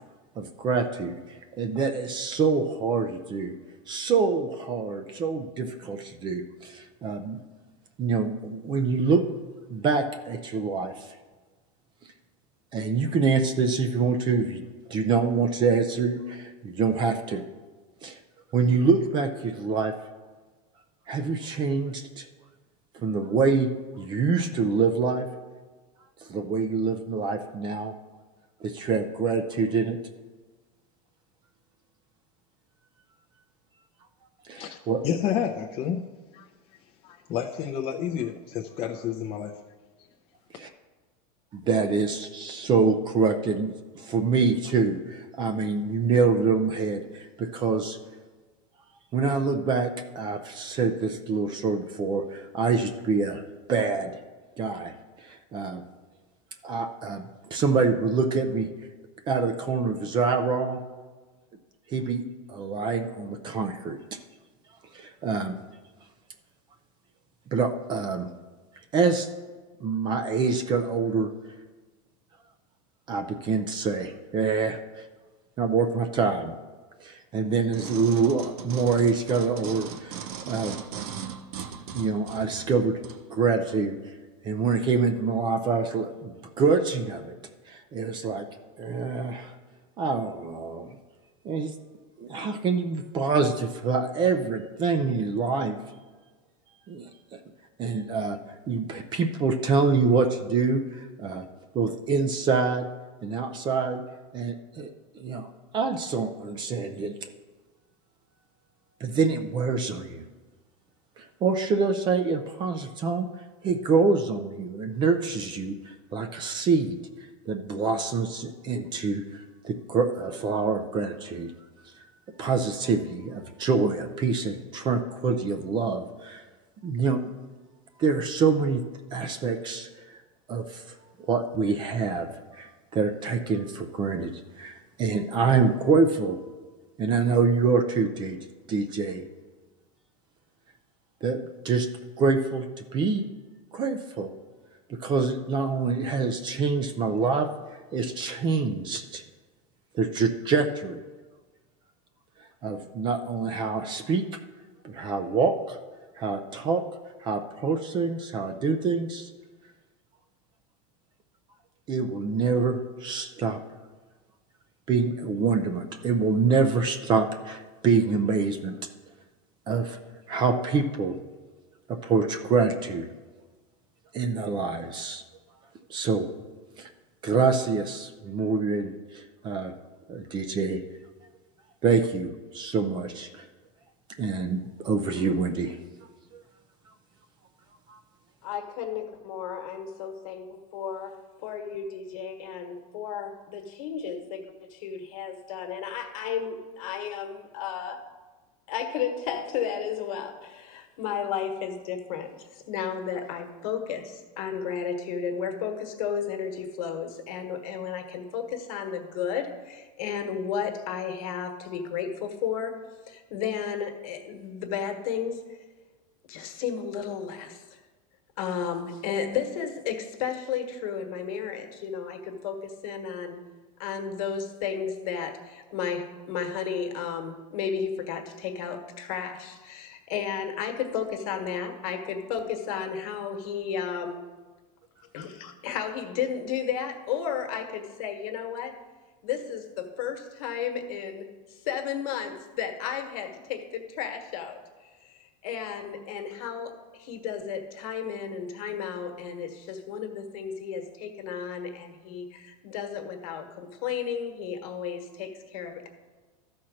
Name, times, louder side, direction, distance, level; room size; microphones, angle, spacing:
voice 1, 0.4-3.5 3.9-7.4 8.0-9.2 9.7-11.1 12.7-14.6 14.9-17.4 18.0-18.2 18.5-19.9 21.1-22.3 22.9-23.7 24.0-25.3 26.2-27.9 28.6-30.0 34.5-35.0 40.5-40.7 41.5-48.0 49.1-49.9 50.2-53.4 53.7-54.2 54.6-55.8 56.6-58.7 59.3-60.8 61.9-64.2 64.9-65.5 67.5-68.3 68.9-69.3 69.8-71.3 73.1-75.0 75.6-76.5 77.0-80.2 80.5-80.8 81.9-83.0 83.3-84.0 84.4-87.3 87.7-88.4 88.8-89.5 90.0-90.9 91.4-91.7 92.2-95.8 96.9-97.4 97.8-98.4 98.7-101.5 101.7-102.9 103.2-104.0 104.3-104.9 105.1-107.3 109.0-110.3 111.2-113.3 113.6-117.0 117.5-121.5 122.4-126.4 126.8-127.2 128.0-128.8 129.1-130.2 130.5-130.8 131.2-132.3 132.5-134.3 134.6-136.4 137.0-138.4 138.7-139.2 141.2-141.4 141.6-141.9 142.2-143.2 143.7-144.3 144.9-147.5 147.9-149.2 149.9-151.0 152.6-154.2 154.8-155.8 156.2-156.8 157.2-159.3 161.9-163.6 164.9-168.8 169.7-170.0 170.3-171.2 171.9-173.1 174.1-175.2 175.9-176.3 176.8-176.9 177.2-179.7 180.1-180.8 181.8-183.5 184.2-185.8 186.3-186.4 187.9-188.0, right 4 dB, 25° right, 0.5 m, -26 dB
voice 2, 35.0-36.0 36.3-36.5 37.0-39.5, left 9 dB, 30° left, 0.6 m, -30 dB
sound 1, 77.7-83.2 83.8-83.9, right 7 dB, 65° right, 0.9 m, -38 dB
voice 3, 188.4-194.4 194.7-198.0 198.7-212.8 213.1-215.4 216.3-217.8 218.4-223.4 223.8-234.2 235.1-238.7 239.2-241.3 241.7-255.9, left 8 dB, 65° left, 1.4 m, -33 dB
13.0 x 4.4 x 6.3 m
supercardioid pair, 160°, 20 cm